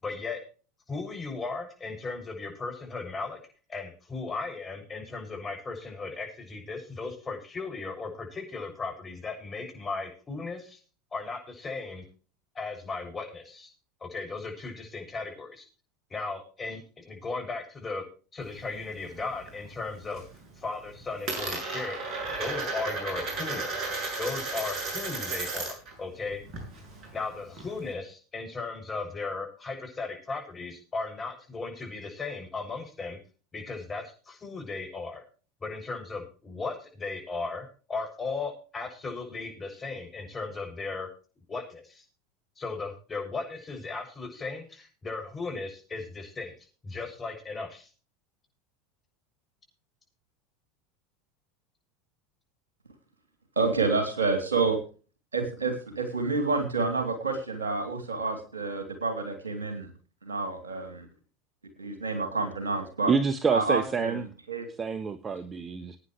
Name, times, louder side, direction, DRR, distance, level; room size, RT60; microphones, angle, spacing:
voice 1, 0.0-0.4 0.9-3.4 3.7-10.8 11.1-12.0 12.6-13.7 14.0-15.6 16.1-18.1 18.3-20.2 20.6-23.9 24.2-26.4 27.1-33.2 33.5-35.2 35.6-41.1 41.5-42.1 42.6-46.5 46.8-47.9, left 3 dB, 25° left, 3 dB, 6.8 m, -36 dB
Coin (dropping), 18.4-19.6 19.9-20.4 20.6-25.9 26.2-27.9, right 3 dB, 45° right, 7.6 m, -34 dB
voice 2, 53.6-54.8 55.3-59.9 60.3-61.0 61.8-63.1 63.5-64.1 64.5-64.7, right 3 dB, 85° right, 7 dB, 3.0 m, -28 dB
voice 3, 63.1-64.2 64.8-66.0, right 5 dB, 25° right, 11 dB, 1.2 m, -27 dB
22.0 x 9.5 x 3.2 m, 0.37 s
hypercardioid pair, 80°, 0 cm